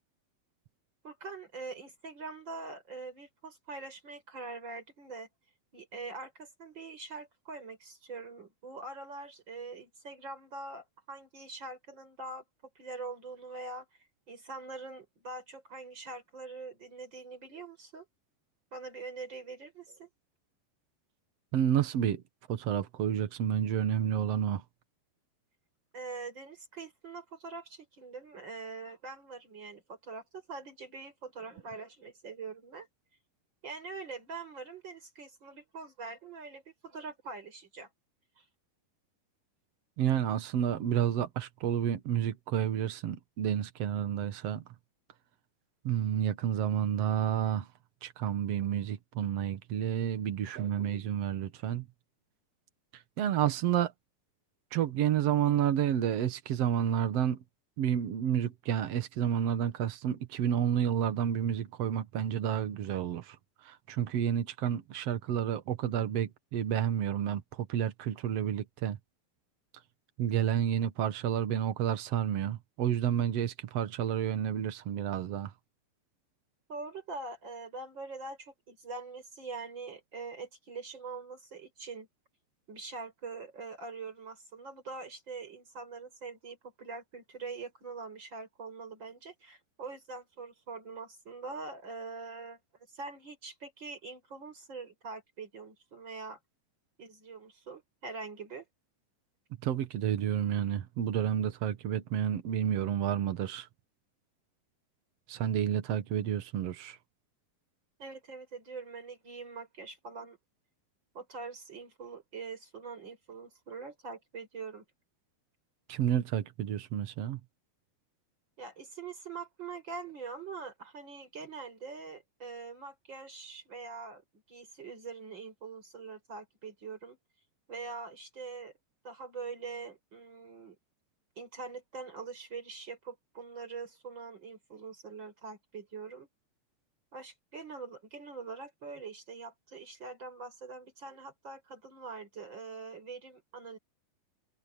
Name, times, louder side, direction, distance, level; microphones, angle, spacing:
voice 1, 1.0-5.3 5.7-12.4 12.7-13.9 14.3-18.0 18.7-20.1 25.9-32.9 33.6-37.9 38.4-38.5 76.7-82.1 82.7-92.6 92.9-96.4 97.0-98.7 108.0-110.4 111.1-114.8 118.6-127.2 127.7-128.7 129.0-130.8 131.4-136.3 137.1-143.8, right 4 dB, 25° right, 6.3 m, -43 dB
voice 2, 21.5-22.2 22.5-24.6 40.0-44.6 45.8-47.7 48.0-51.9 52.9-53.9 54.7-57.4 57.8-63.4 63.6-69.0 70.2-75.5 99.6-103.7 105.3-107.0 115.9-117.4, right 10 dB, 90° right, 1.3 m, -30 dB
omnidirectional pair, 4.9 m